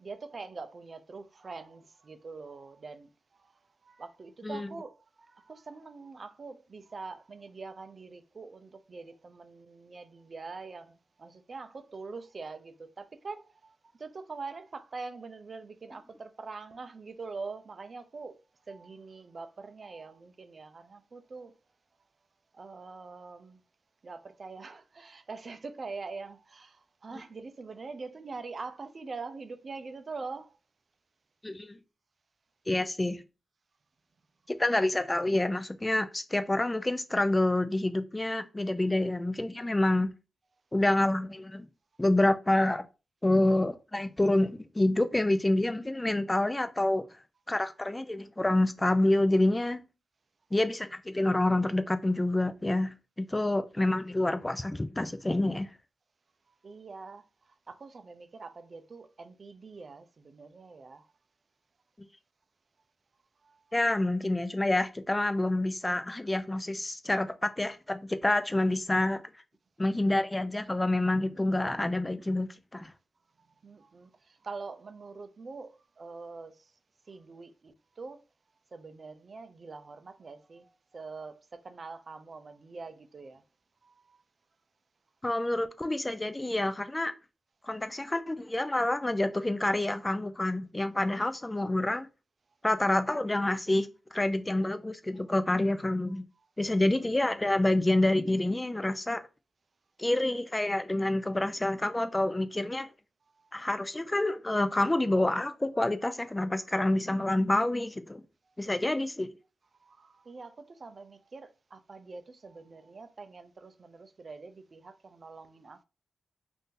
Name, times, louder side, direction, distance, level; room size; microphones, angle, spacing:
voice 1, 0.0-18.4 18.7-21.5 22.5-23.6 24.0-30.6 56.6-61.1 63.4-63.6 73.6-76.7 77.1-78.2 78.7-83.4 83.8-84.2 109.8-115.8, right 4 dB, 55° right, 0.5 m, -44 dB
voice 2, 31.4-31.8 32.7-33.2 34.5-40.1 40.7-41.7 42.0-42.9 43.2-47.0 47.5-49.8 50.5-55.7 63.7-69.2 69.8-72.9 85.2-87.1 87.6-92.1 92.6-96.3 96.6-99.2 100.0-102.9 103.5-108.2 108.6-109.3, left 1 dB, 20° left, 0.4 m, -28 dB
2.6 x 2.5 x 3.7 m
cardioid pair, 50°, 0 cm